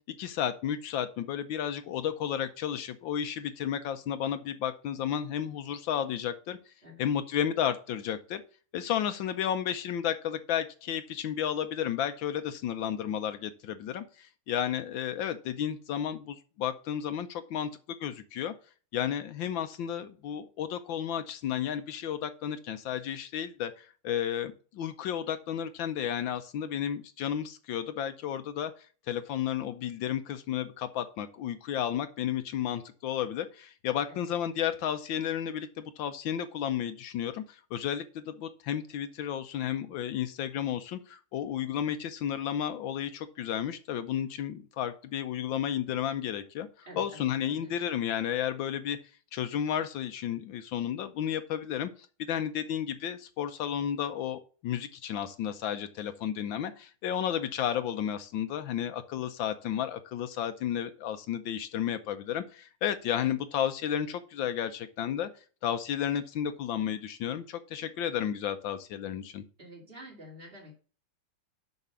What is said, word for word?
iki saat mi üç saat mi böyle birazcık odak olarak çalışıp o işi bitirmek aslında bana bir baktığın zaman hem huzur sağlayacaktır hem Evet. motivemi de arttıracaktır ve sonrasında bir on beş yirmi dakikalık belki keyif için bir alabilirim. Belki öyle de sınırlandırmalar getirebilirim. Yani, eee, evet, dediğin zaman bu baktığım zaman çok mantıklı gözüküyor. Yani hem aslında bu odak olma açısından, yani, bir şeye odaklanırken sadece iş değil de, eee, uykuya odaklanırken de, yani, aslında benim canımı sıkıyordu. Belki orada da telefonların o bildirim kısmını bir kapatmak, uykuya almak benim için mantıklı olabilir. Ya, baktığın zaman diğer tavsiyelerinle birlikte bu tavsiyeni de kullanmayı düşünüyorum. Özellikle de bu hem Twitter olsun hem, eee, Instagram olsun o uygulama içi sınırlama olayı çok güzelmiş. Tabii bunun için farklı bir uygulama indirmem gerekiyor. Evet, Olsun, hani, haklısın. indiririm, yani, eğer böyle bir çözüm varsa işin, eee, sonunda bunu yapabilirim. Bir de, hani, dediğin gibi spor salonunda o müzik için aslında sadece telefon dinleme ve ona da bir çare buldum aslında. Hani, akıllı saatim var. Akıllı saatimle aslında değiştirme yapabilirim. Evet, yani, bu tavsiyelerin çok güzel gerçekten de. Tavsiyelerin hepsini de kullanmayı düşünüyorum. Çok teşekkür ederim güzel tavsiyelerin için. Rica ederim, ne demek.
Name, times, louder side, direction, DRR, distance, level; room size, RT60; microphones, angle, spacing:
voice 1, 0.2-6.6 7.0-8.4 8.7-18.5 18.9-28.7 29.1-49.0 49.3-51.9 52.2-65.3 65.6-69.4, left 9 dB, 75° left, 10 dB, 1.4 m, -32 dB
voice 2, 46.8-47.7 67.8-68.1 69.6-70.7, left 1 dB, 30° right, -1 dB, 2.9 m, -49 dB
6.7 x 5.9 x 7.0 m, 0.39 s
omnidirectional pair, 2.2 m